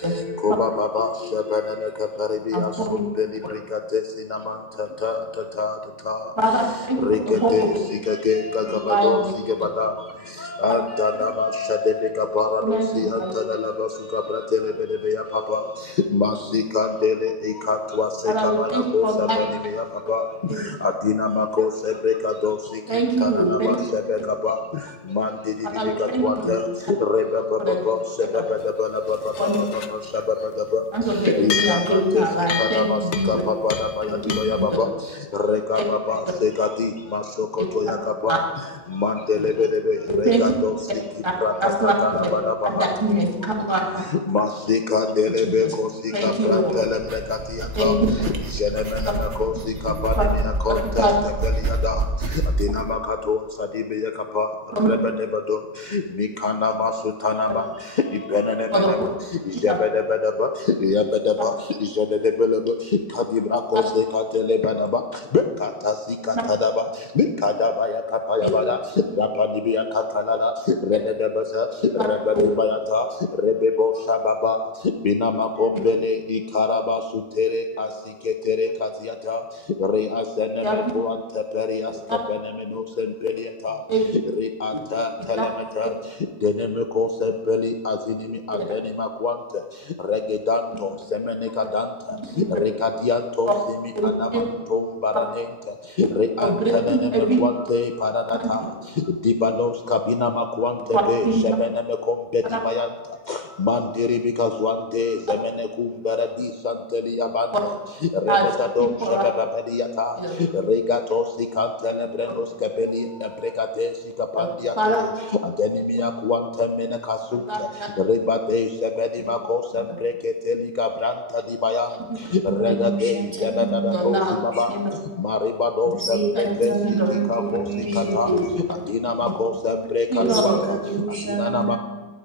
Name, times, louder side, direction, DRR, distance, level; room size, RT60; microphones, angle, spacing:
voice 1, 0.1-1.9 2.2-2.7 3.2-3.3 3.7-4.0 4.5-4.6 5.0-5.2 5.6-5.7 6.1-6.2 7.0-7.7 8.1-9.2 9.6-9.9 10.4-14.7 15.0-15.2 15.5-15.6 16.1-20.2 20.8-22.6 23.2-24.2 24.4-24.6 25.1-25.3 26.0-26.6 27.0-27.6 27.8-29.5 30.7-30.8 31.4-32.2 32.6-33.0 33.3-34.1 34.4-34.9 35.3-38.0 38.2-38.4 38.9-40.7 41.4-42.9 44.3-45.9 46.2-47.9 48.5-49.5 49.8-51.1 51.4-51.5 51.8-52.0 52.6-53.4 53.9-54.5 54.8-55.0 55.3-55.6 55.9-56.9 57.2-57.6 58.3-59.0 59.5-60.5 60.8-61.5 61.8-62.1 62.4-62.7 63.1-65.0 65.3-65.9 66.3-66.7 67.2-68.0 68.3-68.8 69.2-70.0 70.3-70.5 70.8-71.7 72.1-73.1 73.4-74.6 75.0-77.0 77.4-77.9 78.3-78.9 79.3-79.4 79.8-81.2 81.5-81.9 82.3-82.4 82.7-83.3 83.6-83.8 84.4-85.5 85.8-85.9 86.4-89.3 90.1-91.8 92.6-93.8 94.0-94.4 94.7-95.4 96.0-98.6 99.2-101.7 102.1-102.9 103.3-107.5 108.2-108.9 109.4-110.1 110.7-111.2 111.6-112.4 112.8-113.1 113.6-113.9 114.4-115.1 115.6-117.4 118.0-121.1 121.6-121.9 122.4-124.7 125.2-126.7 127.3-127.6 128.0-128.3 128.9-130.5 131.4-131.8, left 4 dB, 50° left, 5 dB, 0.7 m, -23 dB
voice 2, 2.5-3.0 6.4-7.0 7.3-7.5 8.9-9.3 12.6-13.3 18.3-19.4 20.5-20.6 22.9-23.8 25.8-26.5 27.6-27.8 29.4-29.6 30.9-33.4 34.5-34.8 35.8-35.9 37.6-37.7 38.3-38.4 40.2-40.4 41.2-41.3 41.6-42.3 42.6-44.0 45.6-45.7 46.1-46.7 47.8-47.9 49.9-50.3 51.0-51.1 54.8-54.9 58.7-58.9 59.7-59.8 68.4-68.5 72.0-72.1 72.3-72.4 80.6-80.8 82.1-82.2 83.9-84.0 84.7-84.8 85.4-85.5 92.4-92.6 93.5-93.6 94.0-94.4 96.5-97.4 100.9-101.5 108.3-108.5 109.1-109.2 110.2-110.3 114.4-114.5 114.8-115.1 117.5-117.9 119.9-120.0 123.6-124.3 124.7-124.9 126.3-127.1 127.8-128.5 129.2-129.3 130.1-130.6, right 1 dB, 25° right, -1 dB, 2.3 m, -23 dB
sound 1, 28.6-28.7 29.0-29.9 30.2-30.3 31.3-32.1 32.5-33.4 33.7-34.0 34.3-34.7, left 7 dB, 85° left, 1.1 m, -29 dB
sound 2, 46.8-52.9, right 2 dB, 80° right, 1.5 m, -27 dB
voice 3, 122.5-124.6 125.9-128.5 130.2-131.8, right 5 dB, 55° right, -2 dB, 2.9 m, -27 dB
11.5 x 6.1 x 9.2 m, 1.3 s
omnidirectional pair, 1.2 m